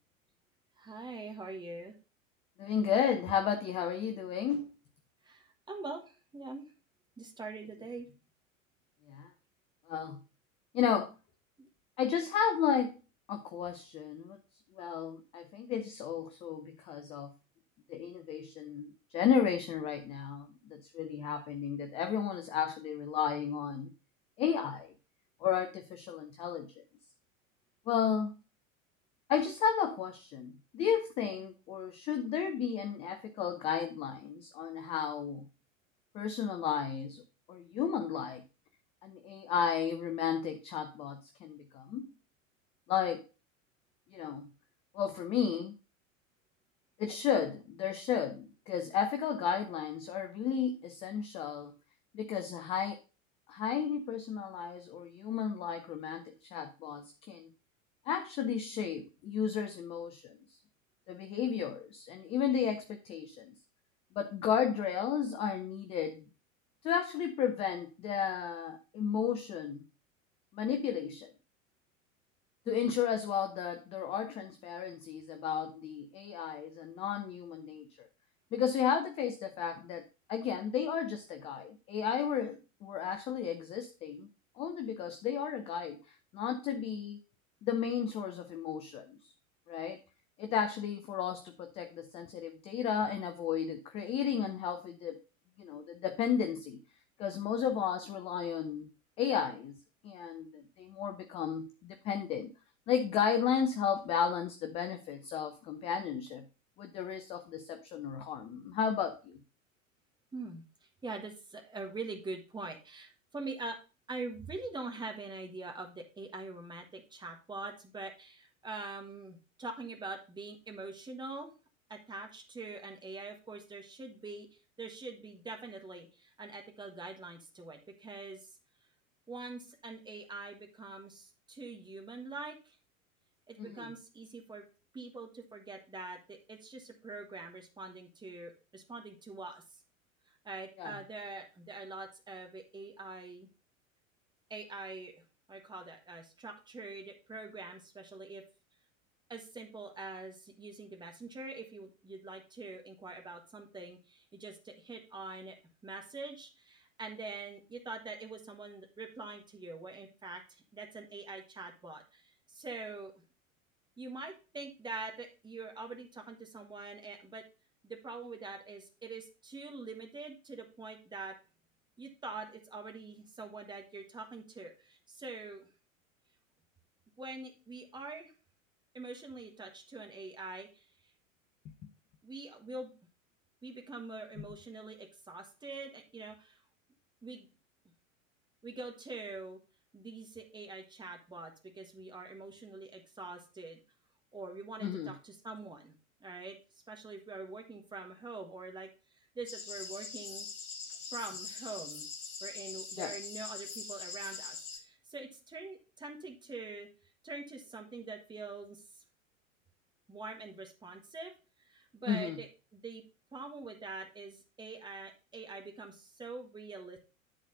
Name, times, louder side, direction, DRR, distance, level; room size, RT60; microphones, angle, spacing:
voice 1, 0.8-1.9 5.2-6.6 7.2-8.1 11.6-11.7 72.7-72.9 110.3-110.6 111.0-113.8 114.1-121.5 121.9-124.5 124.8-128.5 129.3-132.8 133.5-134.6 134.9-139.6 140.4-143.5 144.5-145.1 145.5-148.4 149.3-155.6 155.8-163.1 164.0-167.4 167.8-171.3 172.0-175.7 177.2-178.3 178.9-180.8 182.2-182.9 183.6-186.6 187.2-187.5 188.6-189.6 189.9-193.8 194.3-195.9 196.2-196.6 196.9-198.9 199.3-200.5 201.1-202.0 202.4-206.9 207.2-208.8 210.1-211.3 211.7-213.0 213.3-217.0, right 3 dB, 10° right, 3 dB, 1.4 m, -44 dB
voice 2, 2.6-4.7 9.1-9.3 9.9-10.2 10.7-11.1 12.0-12.9 13.3-14.4 14.8-17.3 17.9-23.9 24.4-24.9 25.4-26.7 27.9-28.4 29.3-35.4 36.1-37.2 37.5-38.4 39.0-42.1 42.9-43.2 44.1-44.5 44.9-45.7 47.0-51.8 52.1-53.0 53.5-57.5 58.1-60.4 61.1-63.5 64.2-66.2 66.8-69.8 70.5-71.3 72.7-78.1 78.5-80.0 80.3-84.3 84.6-86.0 86.3-87.2 87.6-89.3 89.7-90.0 90.4-95.2 95.6-96.8 97.2-98.9 99.2-102.5 102.9-106.5 106.8-109.4 133.6-133.9 140.8-140.9 181.7-181.8 184.4-184.5 194.8-195.1 203.0-203.1 212.1-212.4, left 8 dB, 15° left, 7 dB, 0.4 m, -33 dB
sound 1, 199.5-204.8, left 5 dB, 45° left, 2.0 m, -43 dB
10.0 x 4.0 x 5.2 m, 0.32 s
figure-of-eight pair, 90°, 41 cm